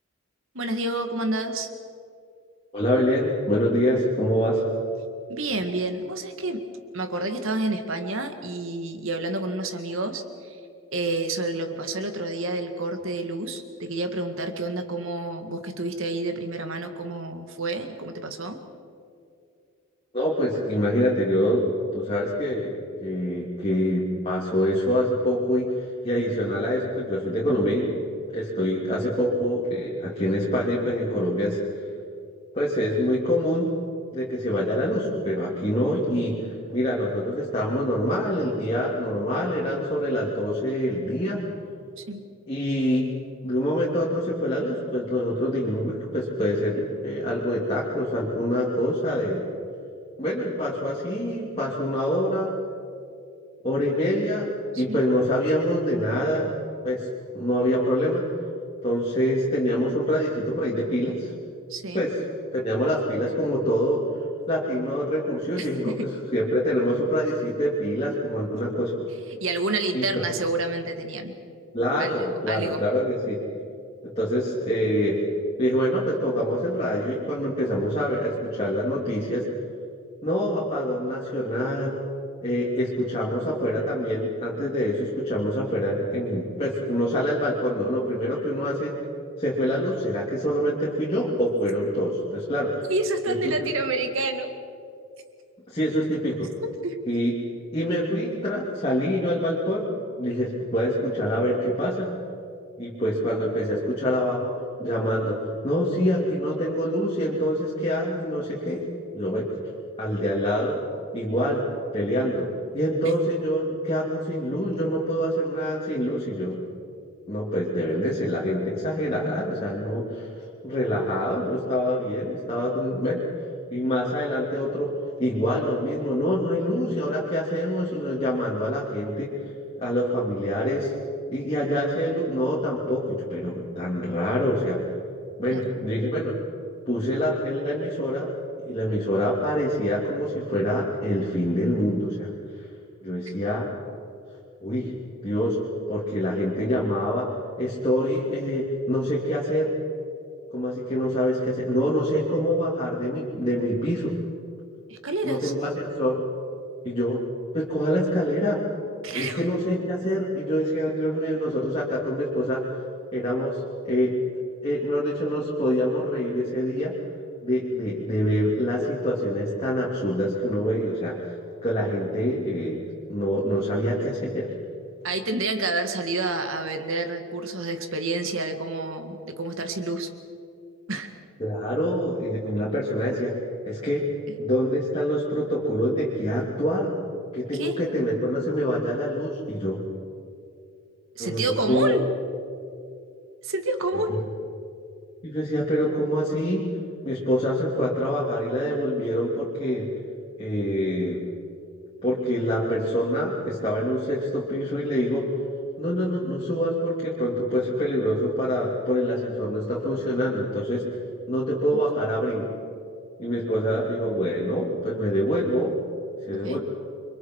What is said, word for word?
Buenas, Diego, ¿cómo andás? Hola Belén, buenos días, ¿cómo vas? Bien, bien. Vos sabés que me acordé que estabas en España y, y hablando con unos amigos eh, sobre lo que pasó el otro día del corte de luz. Te quería preguntar qué onda, cómo vos que estuviste ahí de primera mano, cómo fue, cómo te pasó. No, pues imagínate, yo, tú sabes que, que, que pasó eso hace poco y, y adicional a eso, pues yo soy de Colombia y estoy hace poco eh, aquí en España y pues en Colombia es, pues es muy común de que se vaya la luz, pero aquí no. Y mira, nosotros estábamos normal, el día normal, eran sobre las doce del día. Sí. Y de un momento a otro se fue la luz, pues nosotros dijimos, bueno, pues puede ser eh, algo de tacos, alguna cosa de... Bueno, y pasó así, pasó una hora, hora y media, y pues Sí. no sabíamos de nada, pues no había problema. Entonces teníamos un radiecito por ahí de pilas, Sí. pues teníamos las pilas como todo latino recursivo. Yo dije, no, pues siempre tenemos un radiecito de pilas como alguna cosa. Y alguna Y linterna pues, seguramente tenían. claro, Algo, claro, algo. claro que sí. Entonces, eh, dije, bueno, pues pongamos el radio y cuando empezamos a ver, a escuchar las noticias, no, apagón nacional, eh, escuchamos afuera también, antes de eso escuchamos afuera, en, pues uno sale al balcón, ¿no? Lo primero que uno hace, se fue la luz, ¿será que solamente fui yo o fueron todos? Entonces, claro, Y eso es tan de eso, latinoamericano. sí, eso es típico. Y, y me fui, tra- salí yo al balcón, dije, voy a escuchar a ver qué pasa. Y pues cuando empecé a escuchar abajo, llamando, no, sí, aquí no tengo luz, y entonces, ¿qué hago? Y no sé qué. Yo, bueno, al de al lado, igual, peleando. Y entonces yo, ¿qué hago sin luz? Yo no puedo hacer nada sin luz. Y yo, no, pues deben de ser la gente exagerada, o sea, no, relajado, yo estaba bien, estaba, bueno. Y más adelante otro, igual, lo mismo, no, no hay luz, ¿y ahora qué hacemos? Y nos llamando a la gente, a los familiares, y, y allá sí hay luz, no, tampoco. Y yo, pero tan raro, o sea, bueno, Claro. yo dije, bueno, puse la, en la emisora y la emisora parecía como si fuera el fin del mundo, o sea, yo decía, uy, Dios, porque la gente llamaba, estoy, eh, no sé qué hacer. ¿Cómo así que no sabes qué hacer? No, no sé cómo bajar de mi, de mi piso, no Escaleras. tengo ascensor. Y yo, pues coja la escalera, es que no sé qué hacer. Y yo decía, Dios mío, nosotros acá con mi esposa éramos, eh, eh, mejor dicho, nos podíamos reír ese día de, de, de ver las situaciones tan absurdas que uno veía, o sea, que la gente eh, no, no sabía qué hacer. Ahí tendrían que haber salido a, a vender cursos de experiencia de cómo, de cómo estar sin luz. Claro, eh, una persona decía, es que, ¿dónde están los protocolos de qué actuar? ¿Qué tengo que ¿Qué? tener cuando se me vaya la luz? Y yo, Sentido pero común. ¿cómo? Sentido común. ¿Cómo? Y yo decía, pero ¿cómo así? Mi esposa se fue a trabajar y la devolvieron porque, eh, porque la persona estaba en un sexto piso y le dijo, no, no, no, no subas porque pronto puede ser peligroso para, por el ascensor no está funcionando, entonces no te puedo bajar a abrir. Y mi esposa dijo, bueno, pues me devuelvo, se Ok. devuelve.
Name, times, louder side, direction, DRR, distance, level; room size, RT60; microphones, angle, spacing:
voice 1, 0.5-1.7 5.3-6.6 6.9-10.6 10.9-18.6 42.0-42.2 54.7-55.0 61.7-62.0 65.6-66.1 69.4-71.3 72.0-72.8 92.9-94.5 96.8-97.0 135.5-135.6 154.9-155.5 159.0-159.4 175.0-180.1 180.9-181.1 187.6-187.8 191.2-192.1 193.4-194.3 211.7-211.8 216.4-216.6, right 2 dB, 60° right, 6 dB, 2.0 m, -29 dB
voice 2, 2.7-4.6 20.1-21.6 21.9-28.0 28.3-31.6 32.5-33.7 34.1-41.4 42.5-43.1 43.4-49.4 50.2-52.5 53.6-54.5 54.8-56.5 56.8-57.1 57.3-58.3 58.8-61.3 61.9-62.2 62.5-64.0 64.5-68.9 69.9-70.0 71.7-73.4 74.0-75.2 75.6-79.5 80.2-82.0 82.4-89.0 89.4-92.8 93.3-93.5 95.7-96.5 97.1-97.3 97.7-99.9 100.2-102.1 102.8-104.5 104.8-108.8 109.1-109.5 110.0-110.8 111.1-111.6 111.9-112.5 112.7-116.6 117.3-120.3 120.6-123.2 123.7-124.9 125.2-129.3 129.8-130.9 131.3-134.8 135.4-136.3 136.9-138.3 138.6-142.3 143.0-143.7 144.6-144.9 145.2-145.6 145.9-147.3 147.6-149.7 150.5-154.1 155.2-156.2 156.8-157.2 157.5-158.6 159.1-162.7 163.1-164.2 164.6-166.9 167.4-171.3 171.6-174.5 181.4-183.4 183.6-184.1 184.4-186.9 187.3-189.8 191.2-191.9 195.2-196.7 197.0-199.9 200.4-201.2 202.0-205.3 205.8-210.8 211.3-212.5 213.2-215.7 216.3-216.6, equal, 25° left, -6 dB, 3.3 m, -25 dB
30.0 x 25.0 x 4.8 m, 2.5 s
head